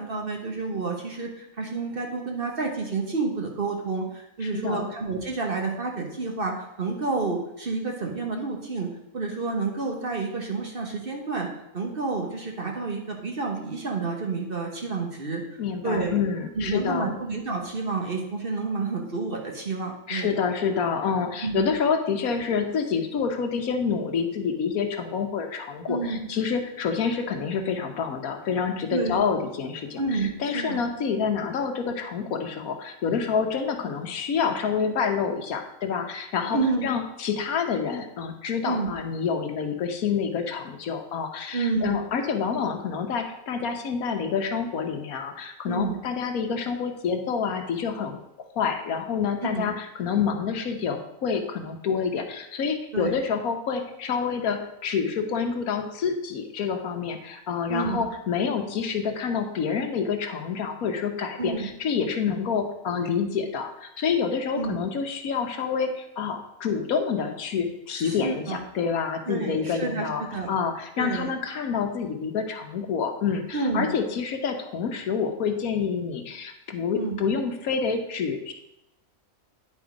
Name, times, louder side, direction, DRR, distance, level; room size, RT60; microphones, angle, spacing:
voice 1, 0.0-8.9 9.1-11.5 11.7-15.4 15.8-16.2 16.5-20.3 21.4-21.7 25.9-26.3 28.9-29.2 30.0-30.9 36.5-36.9 38.6-38.9 41.5-42.0 45.7-46.0 49.4-49.7 52.9-53.1 57.7-58.1 61.4-61.7 64.5-64.8 67.9-68.6 69.2-70.5 71.0-71.3 73.5-73.9 76.9-77.2, right 4 dB, 40° right, 0 dB, 1.3 m, -29 dB
voice 2, 4.4-4.9 15.6-17.2 20.1-78.5, left 6 dB, 75° left, 5 dB, 1.3 m, -28 dB
9.6 x 4.3 x 5.0 m, 0.84 s
omnidirectional pair, 1.5 m